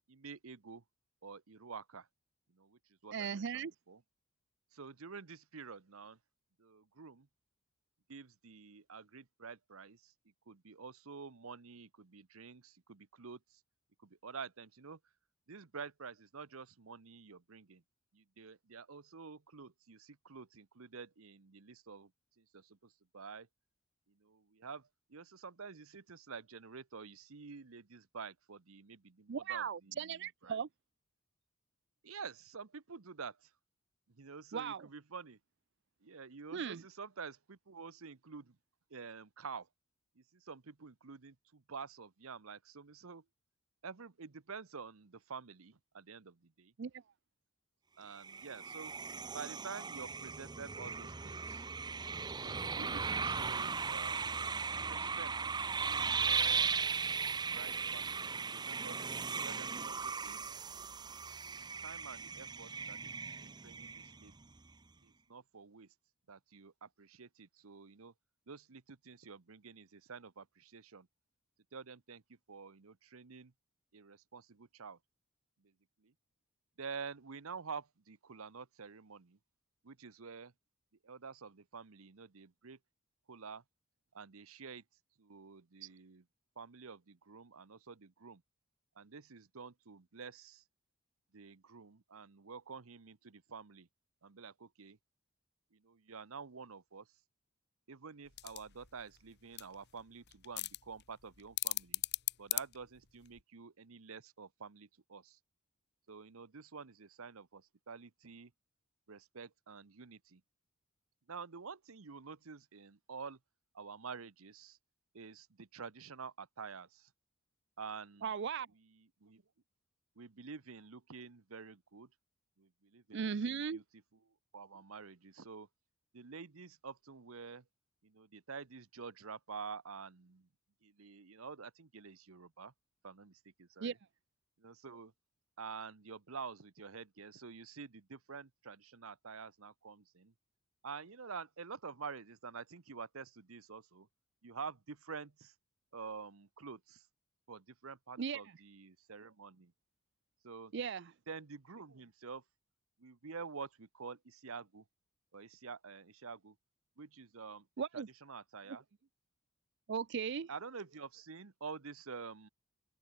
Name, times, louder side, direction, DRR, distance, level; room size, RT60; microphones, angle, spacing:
voice 1, 0.1-0.8 1.2-2.1 2.5-4.0 4.7-6.2 6.6-7.3 8.1-10.1 10.5-13.6 14.0-15.0 15.5-17.8 18.1-22.1 22.4-23.5 24.2-30.2 30.4-30.6 32.0-33.5 34.2-35.4 36.0-38.6 38.9-39.7 40.2-43.2 43.8-46.7 48.0-48.9 49.3-51.6 52.1-54.6 54.9-55.3 56.2-56.7 57.5-60.4 61.4-63.1 63.4-64.5 65.0-65.9 66.3-68.1 68.5-71.1 71.7-72.2 72.5-73.5 73.9-75.0 76.0-76.1 76.8-79.4 79.8-80.5 81.0-82.8 83.3-83.6 84.1-84.8 85.2-86.2 86.6-88.4 89.0-90.6 91.3-93.9 94.2-95.0 95.7-97.1 97.9-102.0 102.4-105.4 106.1-108.5 109.1-110.4 111.3-113.4 113.7-114.8 115.1-117.1 117.8-118.3 119.2-119.4 120.2-122.1 122.6-123.8 124.5-125.7 126.1-127.6 128.0-130.5 130.8-132.7 133.0-134.0 134.6-135.1 135.6-140.3 140.8-144.1 144.4-145.5 145.9-147.0 147.5-149.7 150.4-150.7 151.3-152.4 153.0-154.8 155.3-156.5 157.0-157.7 157.9-158.8 160.5-162.5, right 5 dB, 80° right, 0.9 m, -49 dB
voice 2, 3.1-3.7 29.3-30.7 34.5-34.9 36.5-36.8 46.8-46.9 85.8-85.9 118.2-118.7 123.1-123.8 133.8-133.9 148.2-148.4 150.7-151.1 157.8-158.1 159.9-160.5, right 6 dB, 55° right, 0.4 m, -37 dB
sound 1, 48.1-64.4, right 5 dB, 20° right, 0.7 m, -37 dB
sound 2, 98.3-103.4, left 16 dB, 50° left, 1.5 m, -40 dB
open air
head